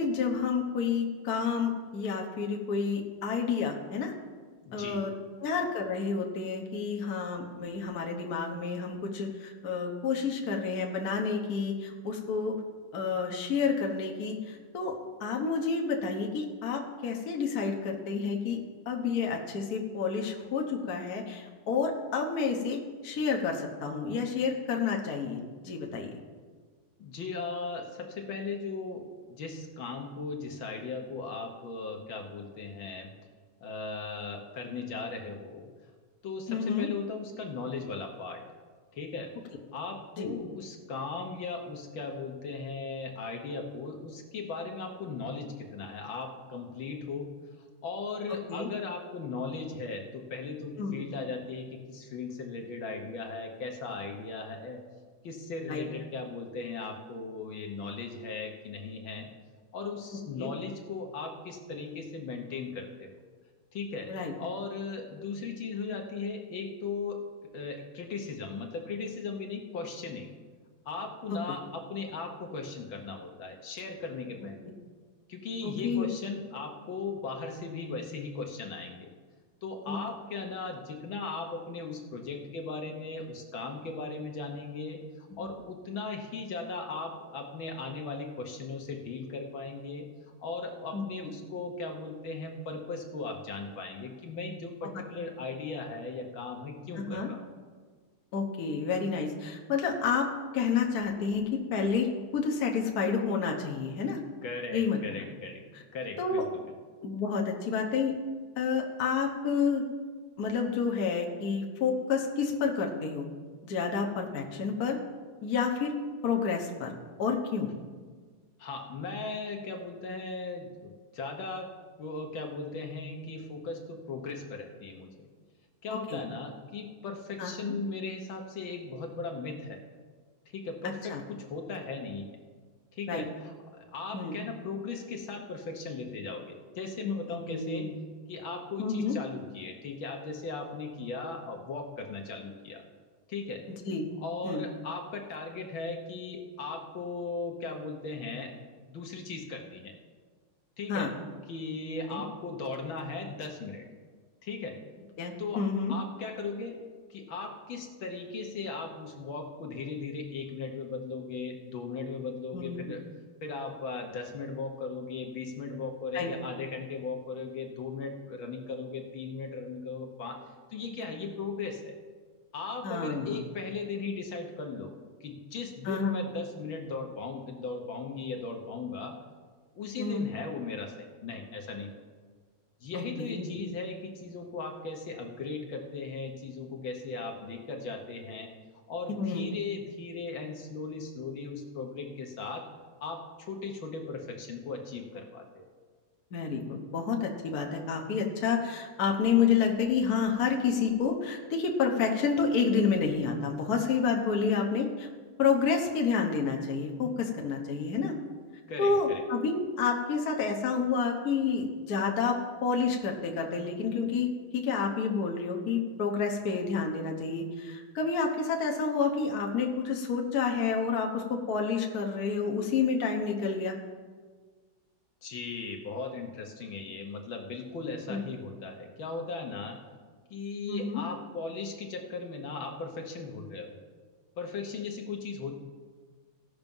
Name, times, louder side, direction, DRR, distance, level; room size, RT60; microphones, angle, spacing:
voice 1, 0.0-4.1 4.7-5.1 5.4-12.6 12.9-18.6 18.9-26.1 36.5-36.9 40.2-40.3 48.5-48.7 50.8-51.0 55.7-55.9 60.4-60.5 64.1-64.3 75.6-76.1 79.9-80.0 90.9-91.4 94.8-95.0 96.9-97.3 98.3-100.3 100.5-104.2 104.7-105.2 106.2-106.4 107.0-108.1 108.6-109.8 110.4-113.3 113.6-115.0 115.4-115.9 116.2-116.9 117.2-117.7 125.9-126.2 127.4-127.7 131.1-131.2 133.1-133.2 134.1-134.4 137.0-137.9 138.8-139.2 143.7-144.1 144.4-144.6 150.9-151.1 152.1-152.2 155.2-155.9 162.5-162.9 166.1-166.3 172.8-173.4 175.8-176.2 180.0-180.3 182.9-183.6 189.1-189.4 196.3-205.1 205.4-208.1 208.8-223.8 228.1-228.3 230.6-231.0, left 5 dB, 50° left, 1 dB, 1.4 m, -29 dB
voice 2, 4.6-5.0 27.0-33.1 33.6-35.7 36.2-38.4 38.9-39.3 39.7-47.3 47.8-54.8 55.2-59.3 59.7-63.1 63.7-64.1 64.4-67.2 67.5-70.3 70.9-74.7 75.3-79.1 79.6-90.1 90.4-97.4 104.4-105.6 105.9-106.6 118.6-121.7 122.0-125.3 125.8-129.8 130.5-132.4 132.9-137.9 138.3-142.8 143.3-143.6 144.2-148.5 148.8-149.9 150.8-151.1 151.5-153.9 154.4-154.8 155.4-155.6 155.9-156.8 157.1-163.0 163.4-170.4 170.7-172.0 172.5-174.9 175.2-179.2 179.8-181.9 182.8-188.5 188.9-192.7 193.0-195.7 208.7-209.2 225.2-229.8 230.3-233.8 234.4-235.6, left 4 dB, 65° left, 3 dB, 1.8 m, -37 dB
16.0 x 5.9 x 5.3 m, 1.5 s
omnidirectional pair, 2.4 m